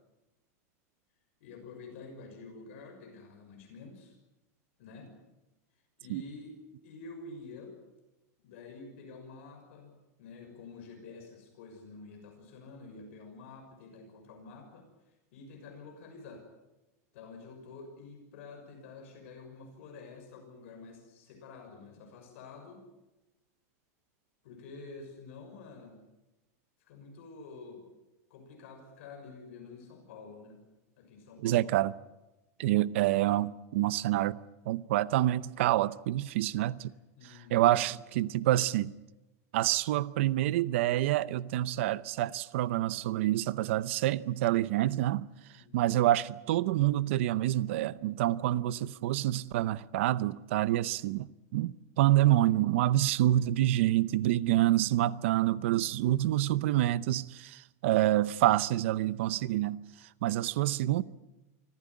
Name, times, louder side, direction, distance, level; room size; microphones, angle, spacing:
voice 1, 1.4-4.2 4.8-5.1 6.0-6.5 6.8-7.7 8.4-14.9 15.3-16.4 17.1-22.8 24.4-26.0 26.8-27.8 28.3-30.6 31.0-31.7 37.2-37.9 45.5-46.1, left 4 dB, 50° left, 6.2 m, -49 dB
voice 2, 31.4-31.9 32.6-36.9 37.5-38.9 39.5-45.3 45.7-61.0, right 14 dB, 50° right, 0.7 m, -27 dB
25.5 x 15.5 x 9.7 m
supercardioid pair, 180°, 9 cm